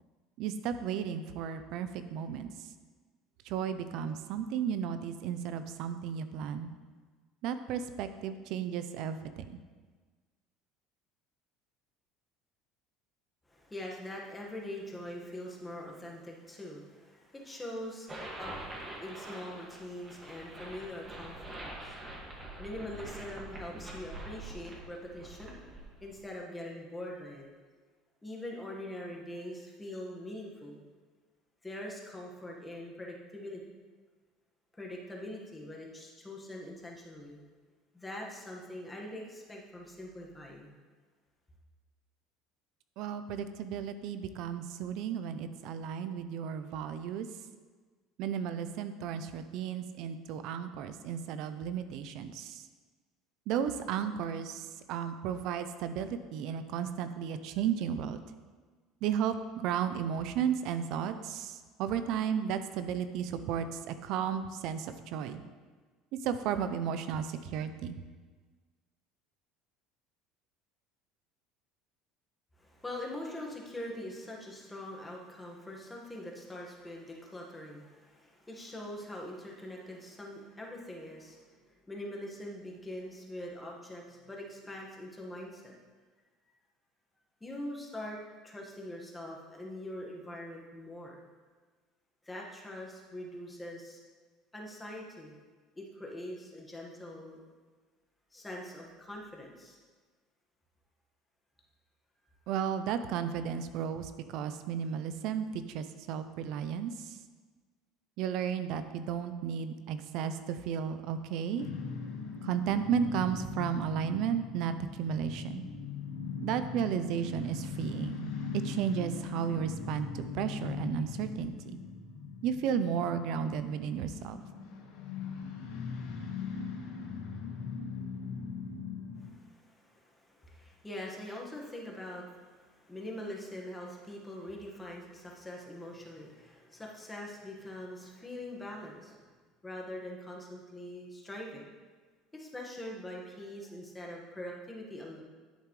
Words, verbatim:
You stop waiting for perfect moments. Joy becomes something you notice instead of something you plan. That perspective changes everything. Yes, that everyday joy feels more authentic too. It shows up in small routines and familiar comfort. Minimalism helps you appreciate repetition instead of getting bored with it. Even ordinary days feel meaningful. There's comfort in predictability, predictability when it's chosen intentionally. That's something I didn't expect from simplifying. Well, predictability becomes soothing when it's aligned with your values. Minimalism turns routines into anchors instead of limitations. Those anchors um, provide stability in a constantly a changing world. They help ground emotions and thoughts. Over time, that stability supports a calm sense of joy. It's a form of emotional security. Well, emotional security is such a strong outcome for something that starts with decluttering. It shows how interconnected some everything is. Minimalism begins with objects but expands into mindset. You start trusting yourself and your environment more. That trust reduces anxiety. It creates a gentle sense of confidence. Well, that confidence grows because minimalism teaches self reliance. You learn that you don't need excess to feel okay. Contentment comes from alignment, not accumulation. That realization is freeing. It changes how you respond to pressure and uncertainty. You feel more grounded within yourself. Yes, I also think about minimalism helps people redefine success emotionally. Success becomes feeling balanced rather than constantly striving. It's measured by peace instead of productivity al-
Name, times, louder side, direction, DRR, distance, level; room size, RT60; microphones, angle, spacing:
voice 1, 0.4-2.5 3.4-6.7 7.4-9.6 43.0-47.3 48.2-52.6 53.5-58.2 59.0-65.4 66.2-68.0 102.5-107.2 108.2-111.7 112.4-115.6 116.4-121.8 122.4-124.4, right 8 dB, 60° right, 11 dB, 0.5 m, -34 dB
voice 2, 13.5-22.0 22.6-25.6 26.0-27.5 28.2-30.8 31.6-33.6 34.8-37.4 37.9-40.8 72.6-81.5 81.9-85.7 87.4-88.2 88.4-91.2 92.2-94.0 94.5-95.3 95.8-97.4 98.3-99.8 129.2-139.3 139.6-141.6 142.3-145.2, left 1 dB, 10° left, -2 dB, 1.6 m, -43 dB
sound 1, 18.1-26.2, right 1 dB, 20° right, 1.9 m, -45 dB
sound 2, 111.6-129.3, left 5 dB, 85° left, 1.5 m, -40 dB
10.5 x 8.2 x 3.2 m, 1.4 s
cardioid pair, 130°, 0 cm